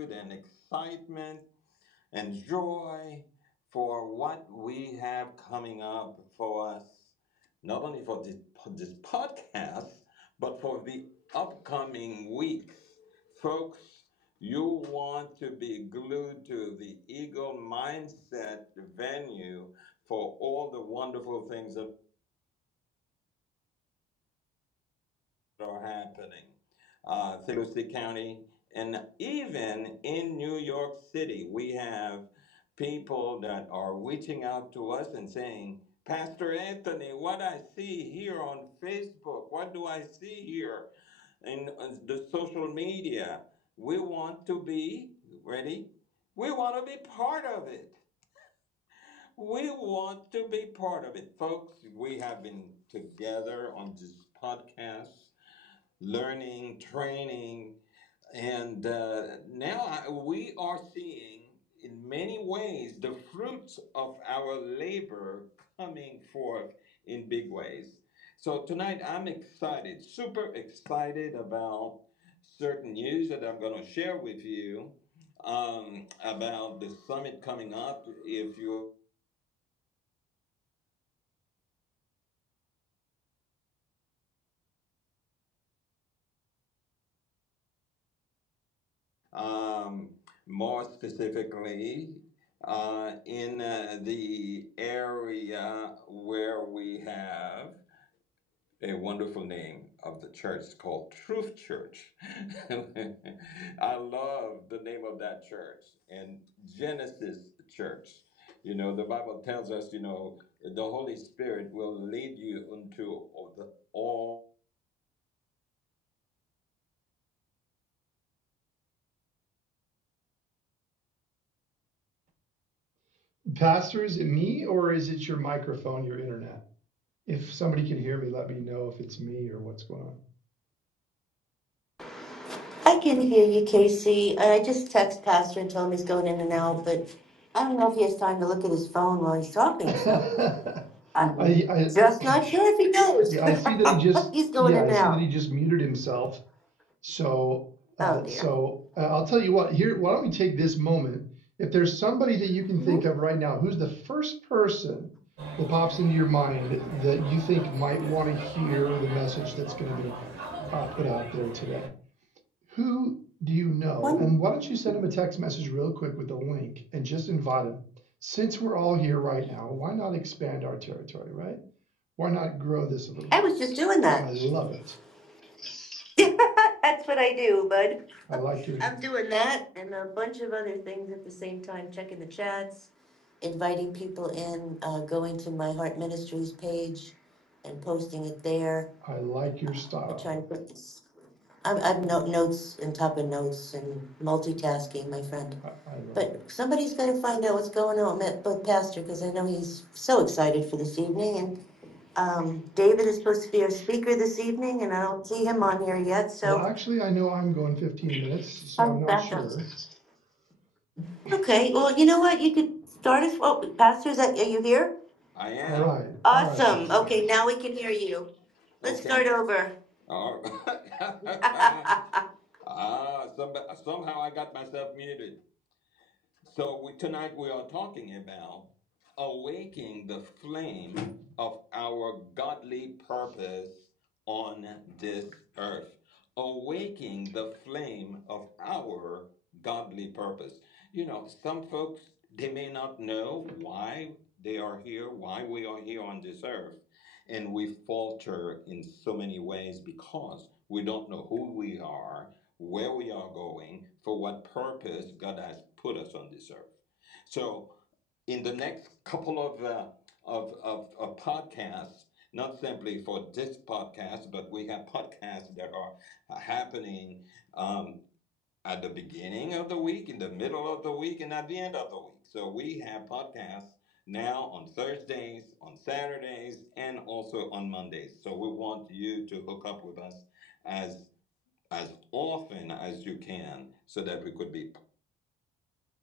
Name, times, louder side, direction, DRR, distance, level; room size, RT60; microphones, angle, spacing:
voice 1, 0.0-1.4 1.8-3.2 3.7-6.1 6.4-6.8 7.6-11.0 11.3-13.0 13.4-14.0 14.4-21.9 25.6-26.5 26.8-28.4 28.7-35.8 36.1-43.4 43.8-45.8 46.4-47.9 48.4-48.5 48.9-65.4 65.8-71.9 72.2-78.8 89.3-90.1 90.5-92.2 92.6-98.1 98.8-107.4 107.7-110.3 110.6-114.4 215.3-216.1 218.6-219.2 220.1-221.8 222.7-225.3 226.4-228.6 229.2-233.7 234.3-239.2 239.5-252.3 252.6-256.7 257.0-257.6 258.3-259.9 260.2-268.0 268.6-273.6 274.1-281.1 281.7-284.8, left 6 dB, 70° left, 7 dB, 0.5 m, -36 dB
voice 2, 123.4-126.6 127.3-130.1 139.8-140.9 141.4-141.9 142.2-142.3 143.3-144.2 144.6-146.4 147.0-147.6 148.0-151.2 151.6-155.1 155.6-160.1 160.7-161.9 162.7-163.1 163.4-167.8 168.2-171.6 172.2-173.3 174.2-175.0 178.3-178.9 189.0-190.2 195.9-196.2 203.8-203.9 206.4-209.6 211.2-211.4 215.7-216.8, right 4 dB, 45° right, 6 dB, 0.7 m, -27 dB
voice 3, 132.0-137.0 137.5-140.2 141.1-141.6 141.9-143.9 144.3-145.2 148.0-148.4 152.8-153.0 164.0-164.2 173.3-174.5 175.6-178.2 178.8-182.6 183.4-187.1 187.6-188.8 190.2-190.9 191.6-195.5 196.2-201.5 202.2-206.6 208.1-208.2 208.8-209.9 211.0-212.7 213.0-214.9 216.2-218.2 218.8-219.7 221.6-222.2, equal, ahead, 4 dB, 0.6 m, -25 dB
sound 1, 155.4-161.9, right 3 dB, 75° right, 0.8 m, -39 dB
2.9 x 2.1 x 3.5 m, 0.40 s
cardioid pair, 110°, 17 cm